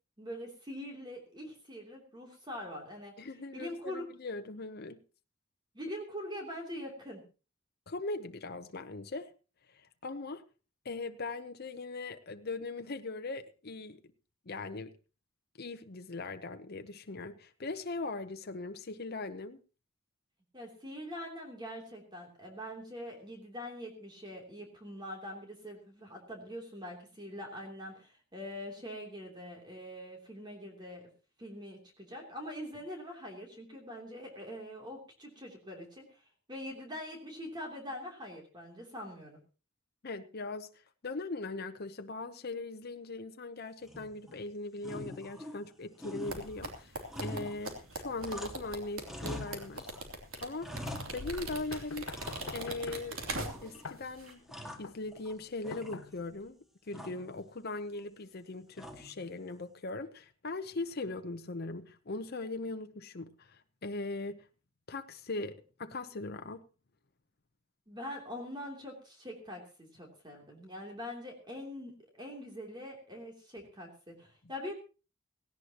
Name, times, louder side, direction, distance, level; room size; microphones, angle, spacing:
voice 1, 0.2-3.1 3.5-4.0 5.7-7.2 20.5-31.0 31.4-36.2 36.5-39.4 67.9-74.7, left 1 dB, 20° right, 3.1 m, -43 dB
voice 2, 3.2-5.0 7.9-9.3 9.7-10.4 10.8-14.0 14.5-14.9 15.6-19.6 40.0-40.7 41.0-49.9 50.4-50.8 51.1-52.1 52.5-53.2 53.6-54.5 54.8-56.6 56.9-64.5 64.9-66.6, left 3 dB, 50° left, 0.9 m, -40 dB
sound 1, 43.8-44.4 44.8-45.7 46.0-48.7 49.0-50.0 50.3-51.7 52.2-52.8 53.3-53.9 54.3-55.3 55.6-56.4 56.9-57.3 58.8-59.3, left 1 dB, ahead, 1.9 m, -45 dB
sound 2, 46.3-53.8 54.1-54.3, right 2 dB, 90° right, 3.1 m, -41 dB
sound 3, 51.5-56.5, left 5 dB, 75° left, 0.6 m, -47 dB
17.5 x 16.5 x 3.0 m
head